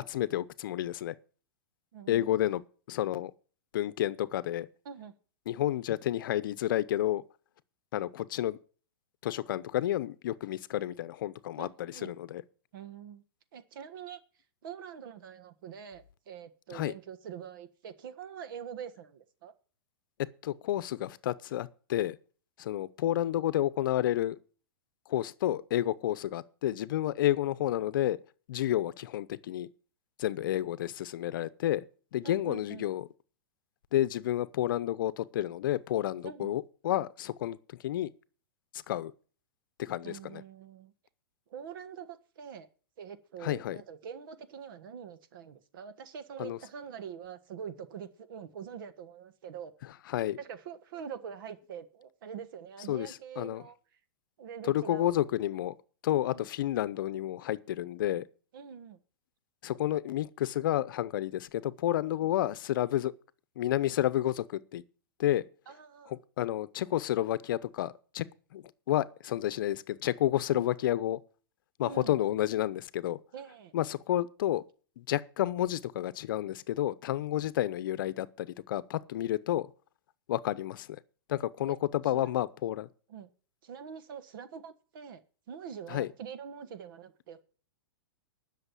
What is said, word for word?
集めておくつもりですね。英語でのその文献とかで、日本じゃ手に入りづらいけど、あのこっちの図書館とかにはよく見つかるみたいな本とかもあったりするので。うん、えちなみにポーランドの大学で、えーっとはい。勉強する場合って基本は英語ベースなんですか？えっと、コースがふたつあって、そのポーランド語で行われるコースと英語コースがあって、自分は英語の方なので、授業は基本的に全部英語で進められて、で、うん言語の授業で自分はポーランド語を取ってるので、ポーランドうん語はそこの時に使うって感じですかね。ポーランド語って、えっはいと、はい。なんだろう、言語的には何に近いんですか？私、そのあ行っの、たハンガリーはすごい独立、うん、ご存知だと思いますけど、はい、確かフ、フン族が入って、あれですよね、アそうジでアす。あ系のの、全ト然ル違コ語う。族にも、と、あとフィンランドにも入ってるんで、うんうん。そこのミックスがハンガリーですけど、ポーランド語はスラブ族、南スラブ語族って言って、あほあのチェコスロバキアとか、チェコは存在しないですけど、チェコ語、スロバキア語、まああ、ほとんど同じなんですけど、ねまあそこと若干文字とかが違うんですけど、単語自体の由来だったりとか、パッと見ると分かりますね。なんかこのえ。え、言葉ちはな、まあポーラン、うん、ちなみにそのスラブ語って、文字ははい、キリル文字ではなくて、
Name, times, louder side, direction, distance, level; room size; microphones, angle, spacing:
voice 1, 0.1-1.1 2.1-2.6 2.9-3.3 3.7-4.7 5.5-7.2 7.9-8.6 9.2-12.4 16.7-16.9 20.4-22.2 22.6-24.4 25.1-28.2 28.5-29.7 30.2-31.8 32.1-33.1 33.9-38.1 38.9-39.1 39.8-40.4 43.4-43.8 46.4-46.6 50.1-50.4 52.9-53.6 54.6-55.7 56.0-58.3 59.6-63.1 63.6-64.8 65.2-65.4 66.1-68.3 68.5-71.2 71.8-73.2 73.7-74.6 75.0-79.7 80.3-81.0 81.3-82.9 85.9-86.1, left 13 dB, 60° left, 0.7 m, -30 dB
voice 2, 1.9-2.4 4.8-5.1 11.6-12.1 12.7-13.2 13.5-14.2 14.6-19.5 32.2-32.8 36.2-36.5 40.0-40.9 41.5-42.7 43.0-49.7 50.4-53.7 54.4-55.1 56.3-56.5 58.5-59.0 62.1-62.3 65.7-66.2 70.5-70.7 71.8-72.2 73.3-73.7 81.7-81.8 82.0-82.4 83.1-83.3 83.6-85.2 85.5-87.4, right 7 dB, 60° right, 1.5 m, -44 dB
11.0 x 6.5 x 8.3 m
hypercardioid pair, 140°, 12 cm